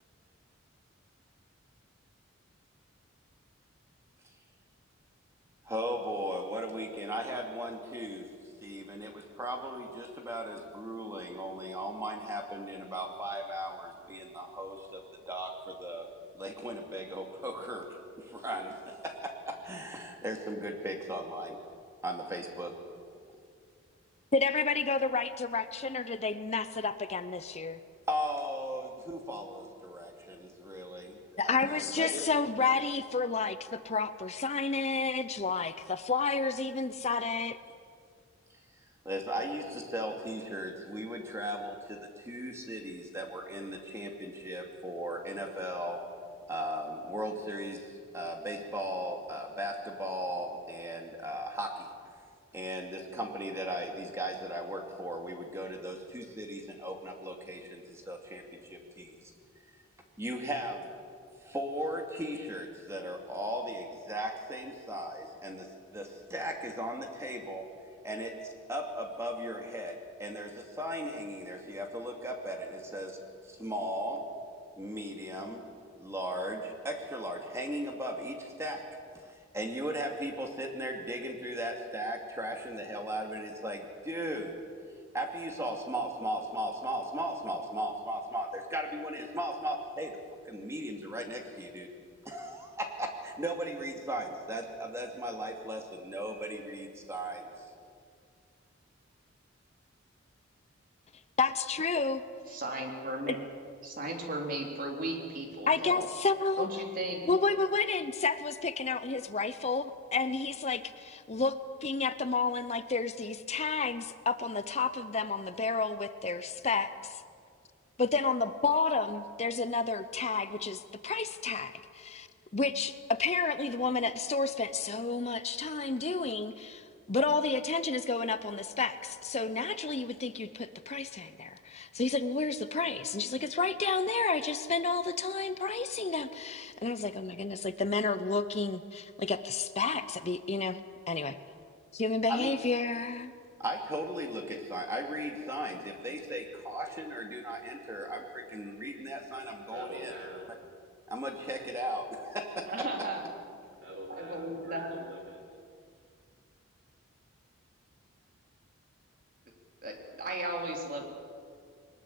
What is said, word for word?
Oh boy, what a weekend. I had one too, Steve, and it was probably just about as grueling, only all mine happened in about five hours being the host of the dock for the Lake Winnebago Poker Run. There's some good pics online on the Facebook. Did everybody go the right direction, or did they mess it up again this year? Oh, who follows directions, really? I was just so ready for, like, the proper signage, like, the flyers even said it. Listen, I used to sell t-shirts. We would travel to the two cities that were in the championship for N F L, um, World Series, uh, baseball, uh, basketball, and uh, hockey. And this company that I, these guys that I worked for, we would go to those two cities and open up locations and sell championship tees. You have four t-shirts that are all the exact same size, and the, the stack is on the table, and it's up above your head. And there's a sign hanging there, so you have to look up at it. It says small, medium, large, extra large, hanging above each stack. And you would have people sitting there digging through that stack, trashing the hell out of it. And it's like, dude, after you saw small, small, small, small, small, small, small, small, small, there's got to be one in small, small. Hey, the fucking mediums are right next to you, dude. Nobody reads signs. That's, that's my life lesson. Nobody reads signs. That's true. Signs were made, signs were made for weak people. I guess so. Don't you think? Well, wait, wait, wait. And Seth was picking out his rifle, and he's like looking at them all, and like there's these tags up on the top of them on the barrel with their specs. But then on the bottom, there's another tag, which is the price tag, which apparently the woman at the store spent so much time doing. But all the attention is going up on the specs. So naturally, you would think you'd put the price tag there. So he's like, well, where's the price? And she's like, it's right down there. I just spend all the time pricing them. And I was like, oh my goodness, like the men are looking like at the specs. At the, you know, anyway, human behavior. I mean, I totally look at signs. I read signs. If they say caution or do not enter, I'm freaking reading that sign. I'm going in. I'm going to check it out. I always love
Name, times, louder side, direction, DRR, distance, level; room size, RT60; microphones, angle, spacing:
voice 1, 5.6-8.3 8.6-15.0 15.3-16.1 16.3-21.6 22.0-22.8 28.1-32.2 39.0-46.0 46.5-51.9 52.5-59.1 60.2-60.9 61.4-67.7 68.0-73.2 73.4-74.2 74.8-75.6 76.0-78.8 79.1-84.5 85.1-90.2 90.4-91.9 92.2-97.5 142.3-142.5 143.6-150.1 151.1-152.9, equal, 15° right, 3 dB, 2.5 m, -37 dB
voice 2, 24.3-27.8 31.4-37.6 101.4-102.2 105.7-106.7 107.2-117.2 118.0-122.3 122.5-122.9 123.2-140.8 141.1-141.4 141.9-143.3, left 4 dB, 35° left, 13 dB, 0.7 m, -31 dB
voice 3, 102.5-103.4 103.8-106.1 106.6-107.2 152.7-153.2 154.1-154.9 159.8-161.0, right 1 dB, 45° right, 2 dB, 3.7 m, -36 dB
voice 4, 149.7-150.5 153.8-155.4, equal, 65° right, 1 dB, 5.6 m, -44 dB
22.0 x 20.5 x 8.5 m, 2.2 s
head